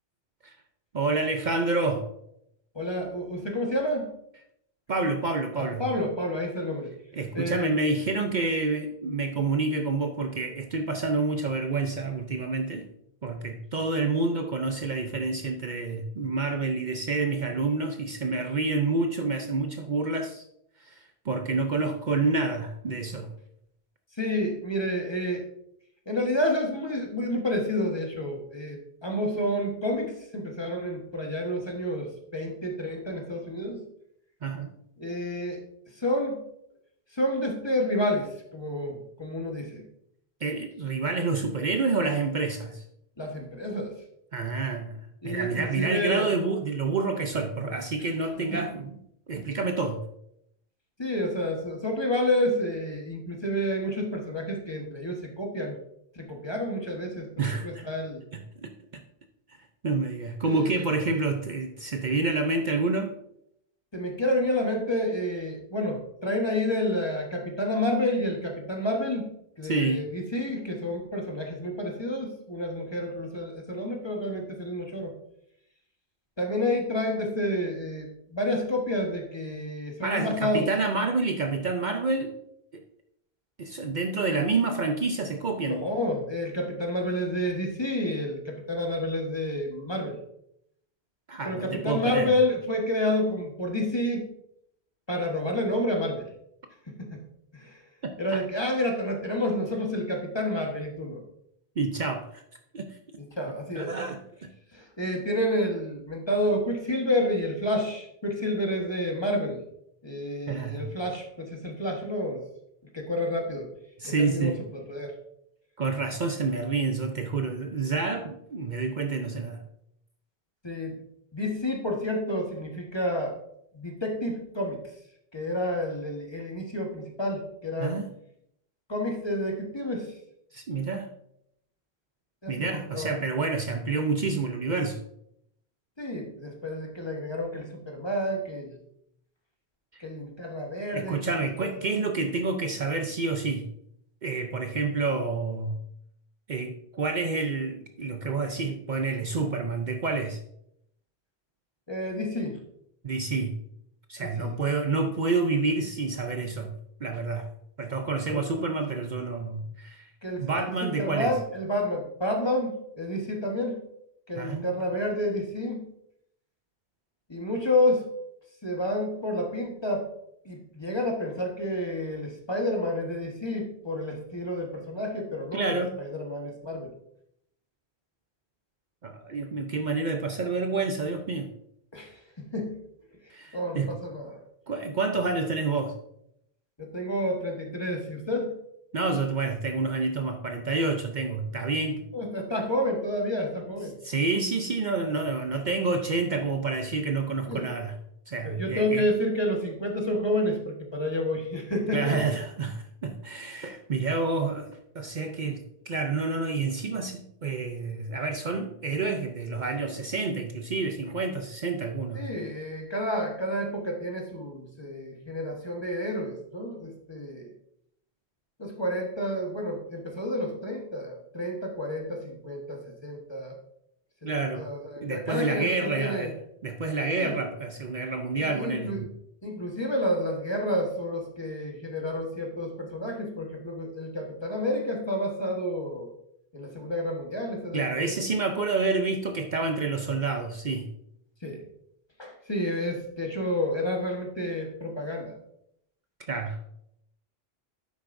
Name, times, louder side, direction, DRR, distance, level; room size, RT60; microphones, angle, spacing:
voice 1, 0.9-2.1 4.9-5.8 7.1-12.9 13.2-20.4 20.8-23.3 34.4-34.7 40.4-42.8 44.3-49.0 49.3-50.0 57.4-57.9 58.3-58.7 59.8-63.1 69.6-70.0 80.0-82.4 82.7-82.8 83.6-85.8 91.3-92.3 98.0-98.4 101.8-102.4 102.7-103.0 103.8-104.5 110.5-110.9 114.0-114.6 115.8-119.6 127.8-128.1 130.5-131.1 132.5-135.0 139.9-140.0 140.9-143.7 144.2-145.8 146.5-150.4 153.0-153.6 154.1-156.7 157.0-157.5 157.8-160.1 160.4-161.3 164.3-164.8 175.5-175.9 179.0-181.5 183.3-183.9 184.7-185.9 188.9-192.0 194.0-198.0 198.3-199.1 201.9-212.3 224.2-224.7 225.0-226.3 226.6-229.1 237.7-240.9 246.3-246.6, right 3 dB, 50° right, 5 dB, 0.8 m, -28 dB
voice 2, 2.7-4.1 5.6-6.9 7.3-7.7 24.2-25.4 26.1-33.8 35.0-35.6 36.0-36.4 37.1-39.8 43.2-44.0 45.2-46.3 48.5-48.6 51.0-55.8 56.1-58.2 60.4-60.9 63.9-69.3 69.6-75.1 76.4-80.7 85.6-90.2 91.4-94.3 95.1-96.3 96.9-97.2 97.5-97.8 98.2-101.2 103.2-103.9 104.7-109.6 110.0-112.4 112.9-113.7 114.0-115.1 120.6-121.0 121.3-123.3 123.7-124.8 125.3-128.0 128.9-130.1 132.4-133.1 136.0-138.8 140.0-141.7 151.9-152.6 154.2-154.5 158.3-158.5 160.2-163.8 164.3-165.9 167.3-168.1 168.6-170.1 170.4-176.9 181.9-182.9 183.5-184.4 186.8-188.6 192.1-194.0 197.5-197.7 198.4-202.3 212.1-217.5 218.6-223.5 224.2-224.3 224.5-226.3 227.2-227.4 228.4-229.1 229.4-236.1 236.5-238.2 241.4-241.6 242.2-245.4, left 1 dB, 25° left, 1 dB, 1.3 m, -29 dB
10.5 x 8.2 x 2.6 m, 0.74 s
omnidirectional pair, 1.1 m